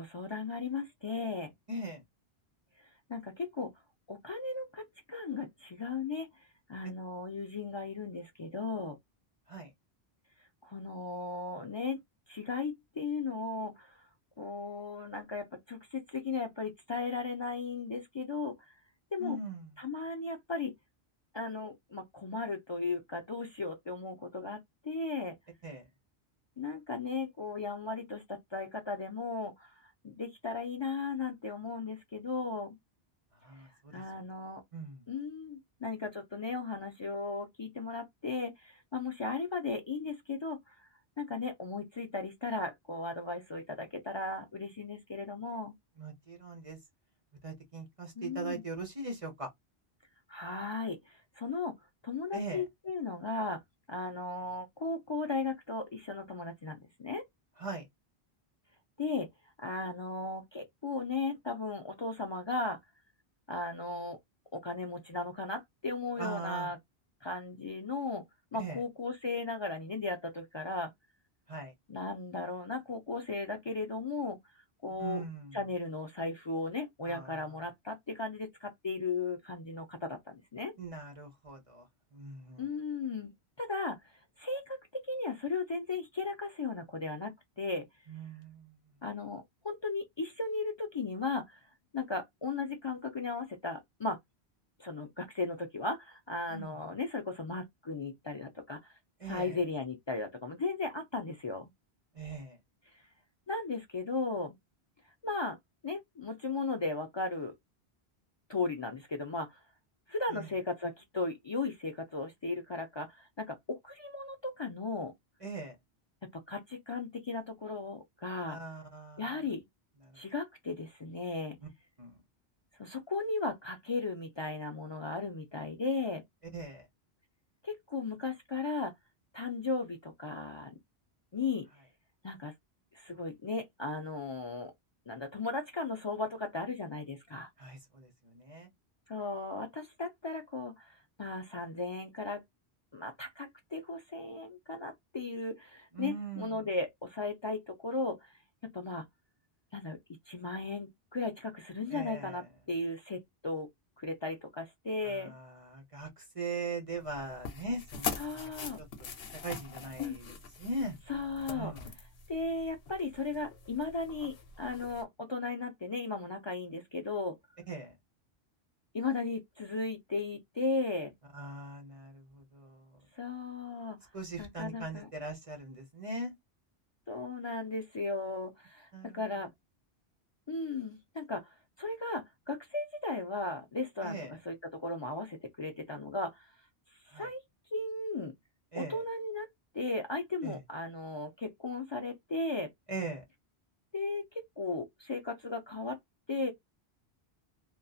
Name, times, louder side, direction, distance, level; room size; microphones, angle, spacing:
voice 1, 0.0-1.5 3.1-3.7 4.1-6.3 6.7-9.0 10.6-12.0 12.3-14.0 14.4-18.7 19.1-19.4 19.8-20.7 21.3-25.3 26.6-29.7 30.0-32.8 33.9-34.6 35.1-40.7 41.2-45.7 48.2-48.6 50.3-51.7 52.0-53.6 53.9-57.2 59.0-59.3 59.6-62.8 63.5-64.2 64.5-66.8 67.2-68.2 68.5-70.9 71.9-74.4 74.8-75.2 75.5-80.7 82.6-83.3 83.6-84.0 84.4-87.9 89.0-91.6 91.9-94.2 94.8-98.8 99.2-101.7 103.5-104.5 105.2-105.6 105.8-107.5 108.5-109.6 110.1-115.1 116.3-118.6 119.2-119.6 120.2-121.6 122.8-126.2 127.6-128.9 129.3-130.8 131.3-131.7 132.2-132.5 132.9-134.7 135.1-137.5 139.1-142.4 142.9-148.3 148.7-149.1 149.7-150.0 150.3-153.7 154.0-155.3 158.2-158.8 160.0-160.2 161.1-161.7 162.3-167.4 168.9-171.1 173.2-174.0 174.4-175.1 177.1-179.5 180.5-181.5 181.8-184.2 184.5-186.5 187.1-187.4 187.7-188.3 188.7-189.5 189.7-192.7 193.9-194.2 194.6-196.0 196.3-196.5, left 3 dB, 50° left, 0.3 m, -36 dB
voice 2, 1.7-2.0 9.5-9.7 19.2-19.7 25.6-25.8 33.4-33.9 34.7-35.0 46.0-46.8 47.4-49.5 52.3-52.6 57.6-57.9 66.2-66.7 68.6-68.8 71.5-71.7 75.0-75.6 77.0-77.5 80.8-81.9 82.1-82.7 88.1-88.8 96.5-96.8 99.2-99.6 102.1-102.6 110.3-110.5 115.4-115.8 118.5-119.5 120.0-120.2 122.0-122.2 126.5-126.8 137.6-138.7 145.9-146.6 151.9-152.4 155.0-158.5 158.8-159.1 159.4-160.3 160.6-161.0 161.5-161.9 167.7-167.9 171.3-172.9 174.1-176.3 178.9-179.5 184.0-184.4 187.1-187.3 188.7-189.0 190.4-190.6 192.9-193.2, right 3 dB, 35° right, 0.8 m, -40 dB
sound 1, 157.0-165.0, left 6 dB, 75° left, 0.9 m, -43 dB
2.6 x 2.3 x 2.3 m
omnidirectional pair, 1.1 m